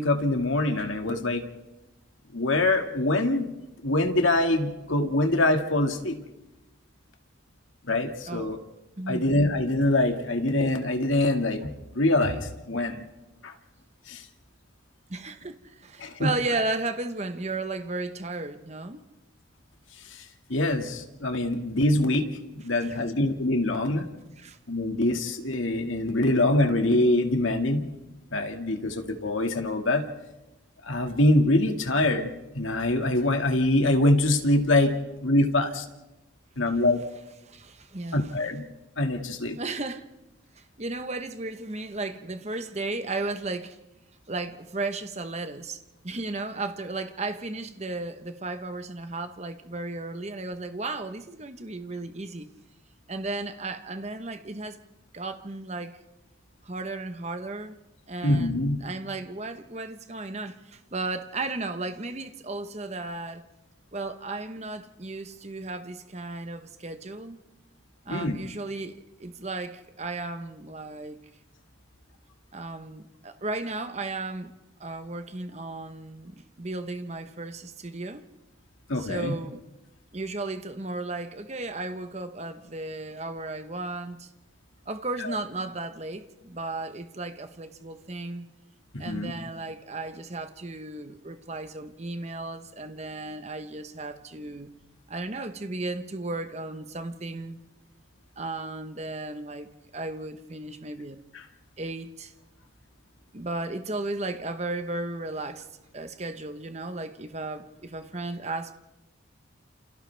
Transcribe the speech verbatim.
up in the morning and I was like, where, when, when did I go, when did I fall asleep? Right? So oh. I didn't, I didn't like, I didn't, I didn't like realize when. Well, yeah, that happens when you're like very tired, no? Yes, I mean, this week that has been really long, I mean, this uh, and really long and really demanding, right? Because of the boys and all that. I've been really tired, and I I, wa- I, I went to sleep like really fast, and I'm like, Yeah. I'm tired. I need to sleep. You know what is weird for me? Like the first day, I was like, like fresh as a lettuce. You know, after like I finished the the five hours and a half like very early, and I was like, wow, this is going to be really easy. And then I, and then like it has gotten like harder and harder, and I'm like, what what is going on? But I don't know. Like maybe it's also that. Well, I'm not used to have this kind of schedule. Um, Mm. usually, it's like I am like um, right now. I am uh, working on building my first studio. Okay. So usually it's more like okay, I woke up at the hour I want. Of course, not not that late, but it's like a flexible thing. And then Hmm. like I just have to reply some emails, and then I just have to I don't know to begin to work on something, and then like I would finish maybe at eight. But it's always like a very very relaxed uh, schedule, you know. Like if a if a friend asks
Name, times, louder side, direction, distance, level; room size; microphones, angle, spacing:
voice 1, 0.0-1.5 2.3-3.5 3.8-6.2 7.9-8.6 9.1-13.1 13.4-13.5 14.1-14.2 16.0-16.3 20.1-20.2 20.5-22.3 22.6-24.1 24.7-27.9 28.3-30.0 30.8-35.8 36.6-37.0 38.1-38.6 39.0-39.6 58.2-58.8 68.1-68.4 78.9-79.3 85.2-85.3 88.9-89.3 101.3-101.4, left 1 dB, 80° left, 2.0 m, -24 dB
voice 2, 9.0-9.3 15.1-19.0 22.8-23.0 24.4-24.6 37.4-38.3 39.6-40.1 40.6-43.8 44.3-52.5 53.1-54.8 55.1-56.0 56.6-57.8 58.1-63.4 63.9-67.4 68.0-71.2 72.5-74.5 74.8-78.2 78.9-79.6 80.1-84.3 84.9-88.5 89.0-94.7 95.1-97.6 98.4-101.2 101.8-102.3 103.3-105.7 105.9-108.7, right 2 dB, 35° right, 1.0 m, -34 dB
29.5 x 28.5 x 3.4 m
head